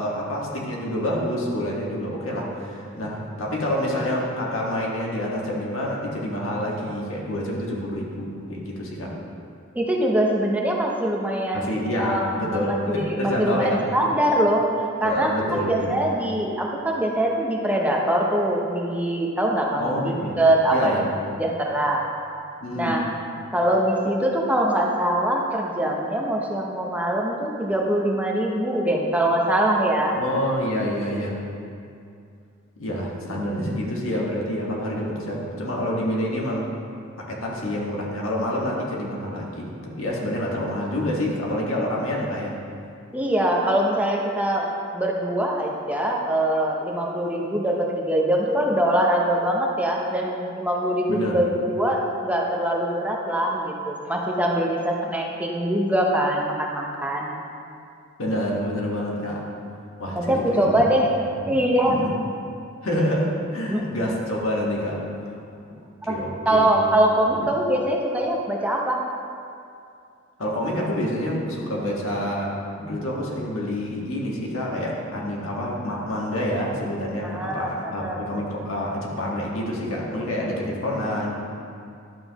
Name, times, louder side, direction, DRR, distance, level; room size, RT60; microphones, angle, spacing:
voice 1, 0.0-9.2 11.5-13.9 15.0-16.0 19.8-20.4 20.7-21.0 22.6-23.0 30.2-31.4 32.8-36.7 37.2-42.6 51.1-51.4 58.2-59.4 60.0-61.0 61.4-61.5 61.8-62.1 62.8-65.4 65.7-66.7 67.3-67.5 70.4-81.4, left 1 dB, 85° left, -3 dB, 1.6 m, -27 dB
voice 2, 9.7-14.7 15.0-15.3 15.7-20.9 21.4-22.0 22.8-23.0 23.5-30.2 43.1-57.3 60.1-61.1 61.5-62.0 63.7-63.9 66.0-66.2 66.5-69.0 77.2-78.2, right 1 dB, 5° right, -1 dB, 0.7 m, -23 dB
11.0 x 7.6 x 3.0 m, 2.4 s
head